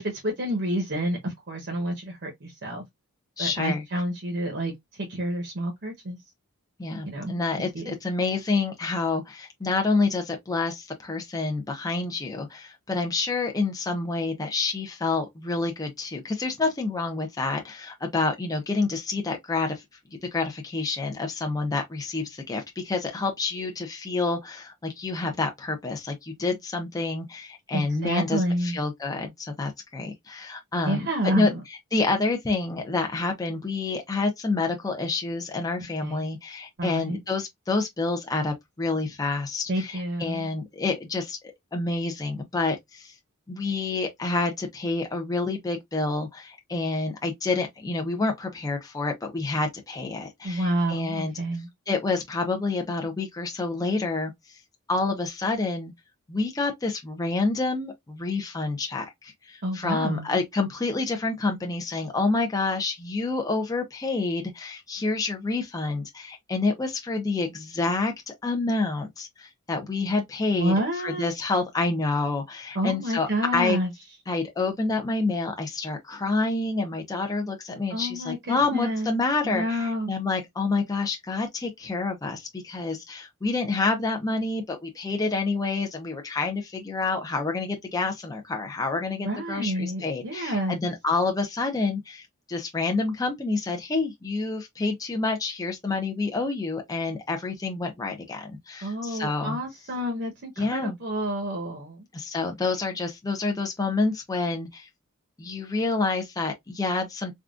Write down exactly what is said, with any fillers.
If it's within reason, of course, I don't want you to hurt yourself, but I Sure. challenge you to like take care of their small purchase, Yeah. you know, And that just it's be it's amazing how not only does it bless the person behind you, but I'm sure in some way that she felt really good too. Because there's nothing wrong with that about, you know, getting to see that gratif the gratification of someone that receives the gift because it helps you to feel like you have that purpose, like you did something and man, does it exactly. feel good. So that's great. Um, but no, Yeah. the other thing that happened, we had some medical issues in our Okay. family, All and right. those those bills add up really fast, They do. and it just amazing. But we had to pay a really big bill, and I didn't, you know, we weren't prepared for it, but we had to pay it. Wow. And Okay. it was probably about a week or so later, all of a sudden, we got this random refund check Oh, from wow. a completely different company saying, "Oh my gosh, you overpaid. Here's your refund." And it was for the exact amount that we had paid for What? this health. I know. Oh And my so I gosh. I'd opened up my mail, I start crying, and my daughter looks at me and Oh she's my like, "Mom, what's the goodness. matter?" And Wow. I'm like, "Oh my gosh, God take care of us because we didn't have that money, but we paid it anyways, and we were trying to figure out how we're gonna get the gas in our car, how we're gonna get the groceries Right. paid." And then Yes. all of a sudden, this random company said, "Hey, you've paid too much. Here's the money we owe you," and everything went right again. Oh, So, awesome. That's yeah. incredible. So those are just those are those moments when you realize that, yeah, some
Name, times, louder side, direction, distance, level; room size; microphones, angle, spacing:
voice 1, 0.0-2.8 3.4-4.7 5.0-6.2 7.0-7.4 7.7-7.9 27.7-28.8 30.8-31.6 36.0-36.2 36.8-37.2 39.7-40.5 50.4-51.7 59.6-60.3 70.5-71.3 72.7-73.9 77.9-79.2 79.4-80.1 89.2-90.8 98.8-102.1, equal, 50° right, 0.9 m, -29 dB
voice 2, 3.4-3.8 6.8-19.8 20.3-31.5 31.9-41.4 41.7-43.1 43.5-51.3 51.9-54.6 54.9-55.9 56.3-70.7 71.0-73.8 74.3-99.6 100.6-101.0 102.1-104.9 105.4-107.3, left 3 dB, 15° left, 0.5 m, -28 dB
3.6 x 2.3 x 2.4 m
head